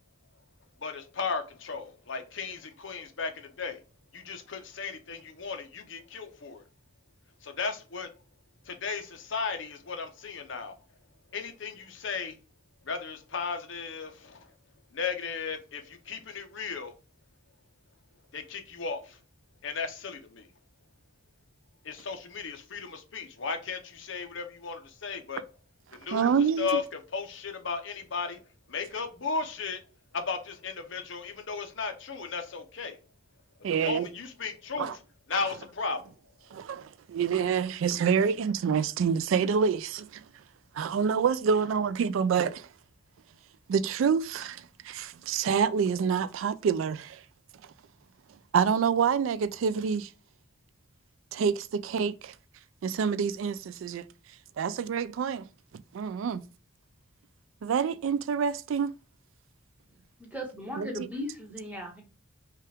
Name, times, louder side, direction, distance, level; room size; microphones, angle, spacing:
voice 1, 0.8-3.8 4.1-6.6 7.4-8.1 8.6-10.7 11.3-12.4 12.8-14.5 14.9-16.9 18.3-19.2 19.6-20.5 21.8-25.4 25.9-26.8 27.1-29.8 30.1-33.0 33.7-35.0 35.3-36.1, left 5 dB, 60° left, 0.8 m, -35 dB
voice 2, 26.1-26.8 33.6-34.1 34.8-34.9 36.5-40.2 40.7-42.7 43.7-47.2 48.5-50.1 51.3-52.3 52.8-54.1 54.6-55.5 55.9-56.4 57.6-58.9 60.8-60.9, right 6 dB, 70° right, 0.3 m, -27 dB
voice 3, 59.9-62.0, equal, 10° right, 1.1 m, -38 dB
5.5 x 2.4 x 3.4 m
head